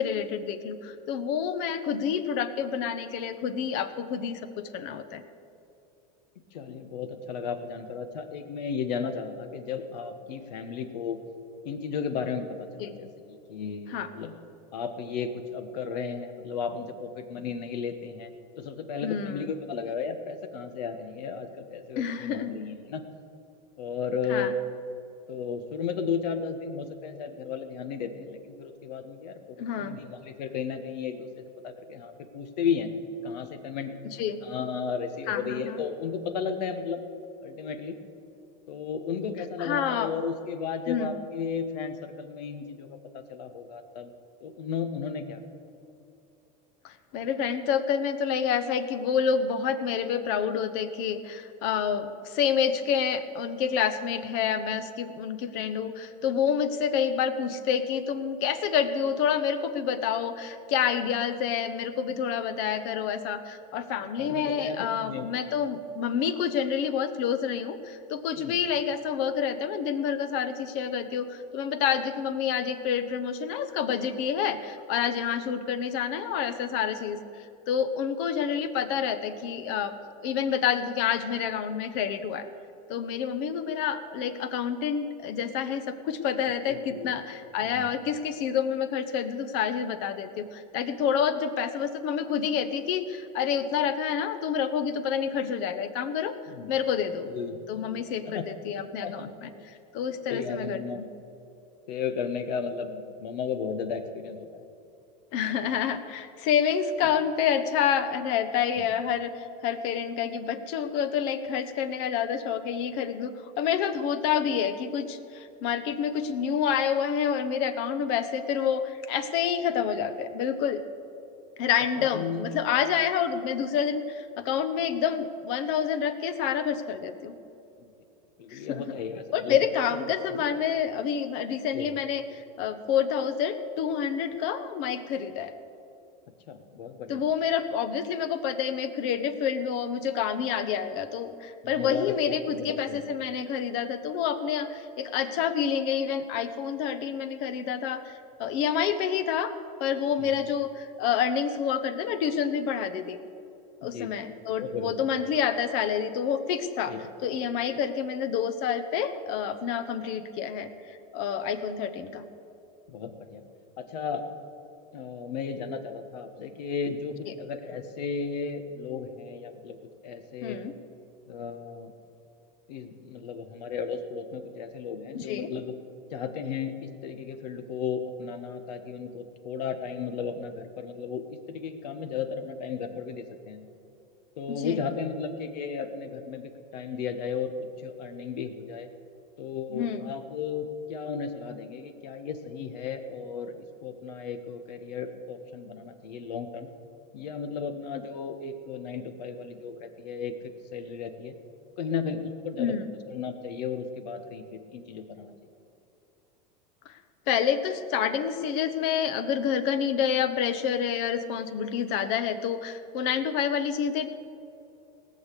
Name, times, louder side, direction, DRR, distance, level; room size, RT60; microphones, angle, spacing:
voice 1, 0.0-5.2 12.8-12.9 13.9-14.1 19.0-19.5 22.0-22.5 24.3-24.5 29.6-30.0 34.0-34.4 35.3-35.8 39.6-40.1 40.9-41.1 46.8-80.0 80.2-82.5 82.9-96.3 96.7-97.3 97.7-101.1 105.3-120.8 121.6-127.3 128.5-128.9 129.3-135.5 137.1-149.5 149.8-153.2 153.8-156.9 157.2-162.2 167.3-167.4 170.4-170.7 175.1-175.5 184.5-184.8 189.7-190.1 202.6-202.9 206.8-207.0 207.3-214.1, left 8 dB, 60° left, 11 dB, 1.1 m, -28 dB
voice 2, 6.5-11.2 11.6-14.3 14.7-18.3 18.6-23.0 23.8-24.5 25.3-32.9 33.2-34.0 34.4-37.0 37.4-38.0 38.7-44.1 44.4-45.4 64.2-65.3 68.4-68.6 86.7-87.2 87.6-87.9 96.5-96.7 97.3-97.9 98.2-98.4 99.0-99.3 99.6-99.7 100.3-101.0 101.9-104.6 108.8-108.9 122.0-122.5 127.8-127.9 128.4-129.6 130.3-130.4 131.7-131.9 136.5-137.2 141.7-143.0 150.2-150.3 153.8-154.1 154.6-155.0 156.9-157.0 162.9-163.4 163.8-164.2 164.9-169.8 170.0-170.6 171.3-171.9 172.7-175.7 176.1-183.7 184.4-188.9 189.4-196.7 197.1-201.3 201.8-202.8 203.1-205.3, left 6 dB, 80° left, 8 dB, 1.4 m, -34 dB
18.0 x 6.6 x 8.4 m, 2.7 s
supercardioid pair, 120°, 21 cm